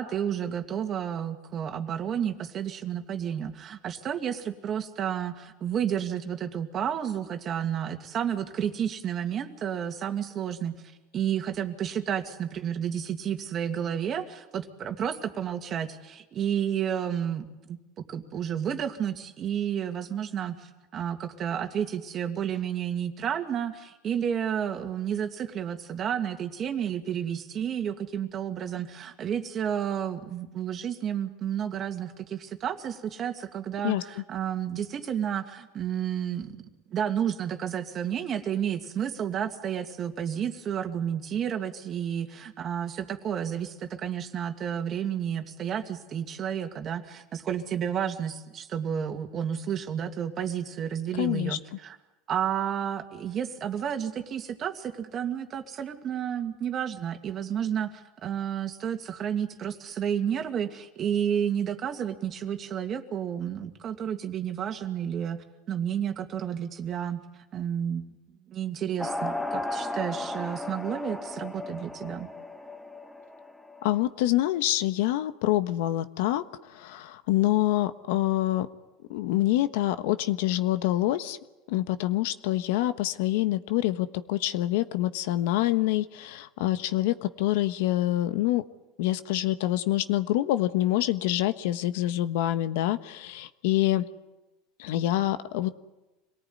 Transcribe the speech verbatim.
ты уже готова к обороне и последующему нападению. А что, если просто выдержать вот эту паузу, хотя она это самый вот критичный момент, э, самый сложный, и хотя бы посчитать, например, до десяти в своей голове, вот пр- просто помолчать и эм, п- уже выдохнуть и, возможно, а, как-то ответить более-менее нейтрально или э, не зацикливаться, да, на этой теме или перевести ее каким-то образом. Ведь э, в в жизни много разных таких ситуаций случается, когда Ясно. ам, действительно, м, да, нужно доказать свое мнение, это имеет смысл, да, отстоять свою позицию, аргументировать и все такое. Зависит это, конечно, от э, времени, обстоятельств и человека, да, насколько тебе важно, с- чтобы у- он услышал, да, твою позицию и разделил ее. Конечно. А, ес а бывают же такие ситуации, когда, ну, это абсолютно неважно, и, возможно, э, стоит сохранить просто свои нервы и не доказывать ничего человеку, ну, который тебе не важен или, ну, мнение которого для тебя, м, неинтересно. Как ты считаешь, э, смогло ли это сработать для тебя? А вот ты знаешь, я пробовала так, но э, мне это очень тяжело далось, м, потому что я по своей натуре вот такой человек эмоциональный, а, человек, который, э, ну, я скажу это, возможно, грубо, вот не может держать язык за зубами, да, и я вот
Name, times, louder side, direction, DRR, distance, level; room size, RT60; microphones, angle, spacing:
voice 1, 0.0-10.7 11.1-36.5 36.9-52.0 52.3-65.4 65.7-67.2 67.5-68.1 68.5-72.3, right 9 dB, 35° right, 6 dB, 2.3 m, -31 dB
voice 2, 51.1-51.6 73.8-78.7 79.1-81.4 81.7-88.6 89.0-94.0 94.8-95.7, left 15 dB, 75° left, 11 dB, 1.3 m, -26 dB
sound 1, 69.0-74.0, left 2 dB, ahead, 1.8 m, -35 dB
26.5 x 18.5 x 9.6 m, 1.1 s
supercardioid pair, 125°, 0 cm